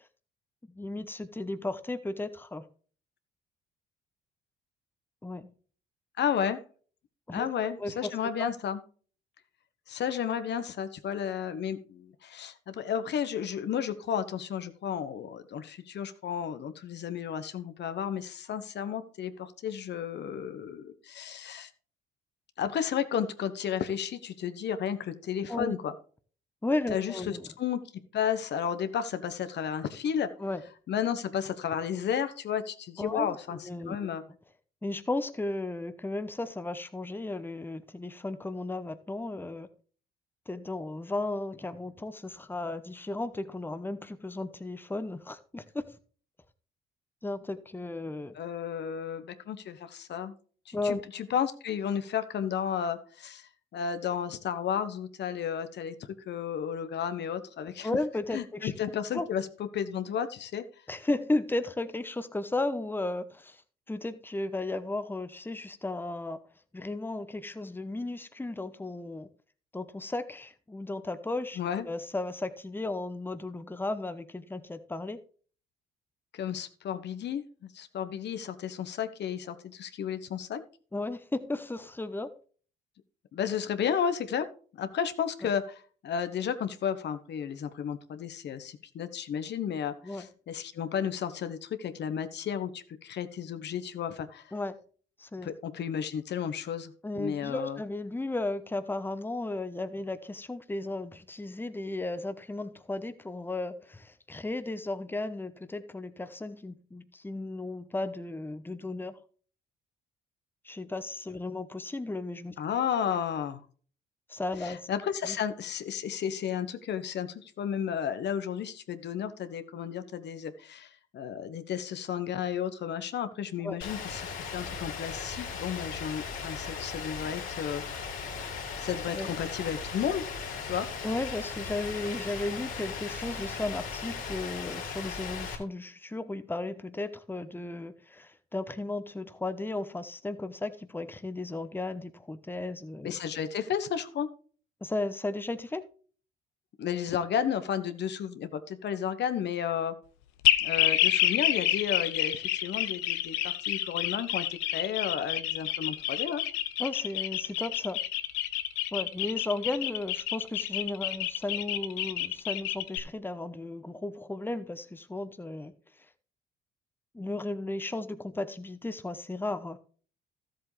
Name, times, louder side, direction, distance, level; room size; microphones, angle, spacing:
voice 1, 0.7-2.6 5.2-5.5 7.3-7.5 7.8-8.1 8.4-8.5 25.5-25.8 26.6-27.5 30.4-30.6 33.0-34.1 34.8-39.7 40.5-45.9 47.2-48.3 50.7-51.0 57.8-58.7 59.1-59.3 60.9-63.6 63.9-66.4 66.7-69.3 69.7-75.2 80.9-82.3 85.4-85.5 90.0-90.3 94.5-94.7 95.2-95.5 97.0-109.2 110.6-112.5 113.1-113.2 114.3-114.9 115.2-115.4 123.6-123.8 129.1-129.3 131.0-143.2 144.8-145.8 156.8-158.0 158.9-165.7 167.1-169.8, left 2 dB, 10° left, 0.9 m, -35 dB
voice 2, 6.2-6.6 7.3-8.8 9.9-21.7 22.6-25.9 26.9-30.3 30.9-34.2 48.3-50.3 50.7-57.9 58.3-60.6 71.6-71.9 76.3-80.6 83.3-84.5 84.8-94.5 95.4-97.8 112.6-113.6 114.6-127.8 128.8-130.2 130.6-130.9 143.0-144.3 146.8-149.9 150.6-156.4, left 8 dB, 55° left, 1.1 m, -33 dB
Rain, 123.8-135.6, left 5 dB, 70° left, 3.2 m, -38 dB
sound 1, 150.4-163.0, left 14 dB, 90° left, 0.7 m, -28 dB
13.5 x 7.7 x 3.3 m
supercardioid pair, 65°, 21 cm